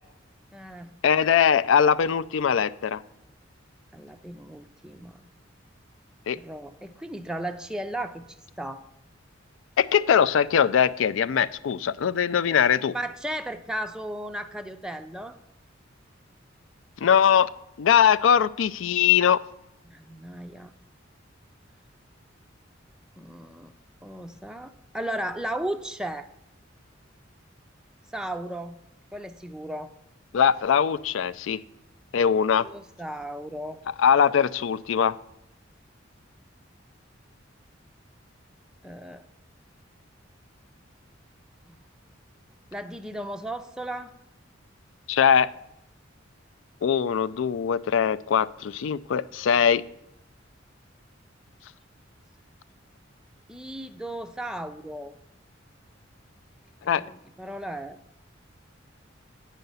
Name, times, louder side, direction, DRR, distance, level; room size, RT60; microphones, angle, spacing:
voice 1, 0.5-1.0 3.9-5.3 6.4-8.3 8.6-8.8 12.9-15.4 19.8-20.7 23.2-23.7 24.0-26.3 28.1-28.8 29.1-29.9 32.6-33.8 38.8-39.2 41.7-41.8 42.7-44.1 53.5-55.1 56.8-58.0, right 1 dB, 5° right, 7 dB, 0.4 m, -35 dB
voice 2, 1.0-3.0 6.3-6.4 9.8-12.9 17.0-17.5 17.8-19.4 30.3-31.6 32.1-32.7 34.0-35.1 45.1-45.5 46.8-49.8 56.9-57.0, left 8 dB, 75° left, 17 dB, 0.4 m, -21 dB
9.2 x 5.7 x 5.4 m, 0.84 s
head